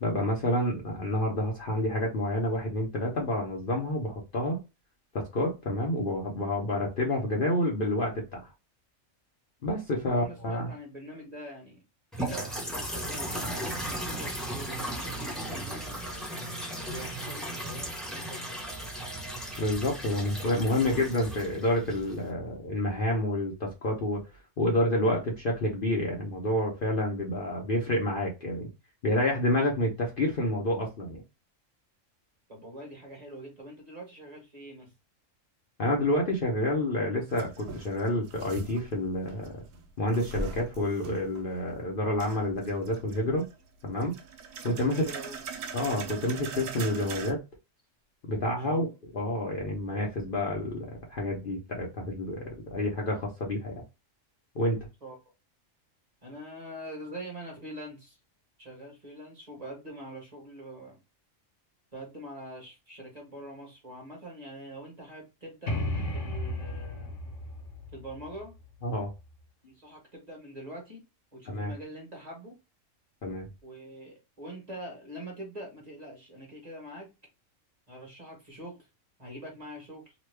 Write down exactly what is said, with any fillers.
ببقى مثلا النهارده هصحى عندي حاجات معينة، واحد اتنين تلاتة، بنظمها وبحطها تاسكات، تمام، وبرتبها في جداول بالوقت بتاعها. بس ف اه انا سمعت عن البرنامج ده، يعني فكرة حلوة جدا، وبتنظم اليوم وبتخليك ترتب خطواتك وخططك. بالظبط، هو مهم مهم جدا في إدارة ال- المهام والتاسكات و- وإدارة الوقت بشكل كبير. يعني الموضوع فعلا بيبقى بيفرق معاك، يعني بيريح دماغك من التفكير في الموضوع أصلا يعني. طب والله دي حاجة حلوة جدا. طب انت دلوقتي شغال في ايه مثلا؟ أنا دلوقتي شغال، لسه كنت شغال في أي تي، في ال- مهندس شبكات في ال- الإدارة العامة للجوازات والهجرة، تمام. كنت ماسك حلو قوي. اه كنت ماسك سيستم الجوازات ما بتاعها، شاء الله. و- اه يعني المنافس بقى، الحاجات دي بتاع- بتاعت ال- أي حاجة خاصة بيها يعني. وأنت؟ ما شاء الله. انا زي ما انا فريلانس، شغال فريلانس وبقدم على شغل، بقدم على ش- في شركات بره مصر. وعامة يعني لو انت حابب تبدأ في ال- في البرمجة، اه، انصحك تبدأ من دلوقتي وتشوف تمام، المجال اللي انت حابه. تمام. و... وانت لما تبدأ ما تقلقش، انا كده كده معاك. هرشحك في شغل، هجيبك معايا شغل.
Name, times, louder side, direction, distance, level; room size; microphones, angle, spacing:
voice 1, 0.0-4.6 5.1-8.5 9.6-10.7 19.6-24.2 24.6-28.7 29.0-31.2 35.8-39.5 40.0-43.5 43.8-44.2 44.6-45.1 45.7-47.4 48.3-48.9 49.1-53.7 54.5-54.8 68.8-69.1 71.5-71.7 73.2-73.5, left 1 dB, 50° left, 0.8 m, -29 dB
voice 2, 10.1-11.8 12.2-16.4 16.9-19.0 32.5-34.9 44.9-45.4 48.5-48.9 55.0-55.1 56.2-58.2 58.6-61.0 61.9-65.8 66.1-67.2 67.9-68.6 69.6-71.0 71.3-72.5 73.6-77.1 77.9-78.9 79.2-80.1, right 1 dB, 30° right, 1.3 m, -44 dB
sink-drain-below, 12.1-22.3, right 1 dB, ahead, 0.8 m, -36 dB
sound 1, 37.3-39.0 39.3-41.4 42.2-43.6 44.0-47.3, right 4 dB, 85° right, 1.1 m, -41 dB
sound 2, 65.7-69.3, left 1 dB, 70° left, 1.3 m, -35 dB
3.0 x 2.2 x 3.2 m
omnidirectional pair, 1.4 m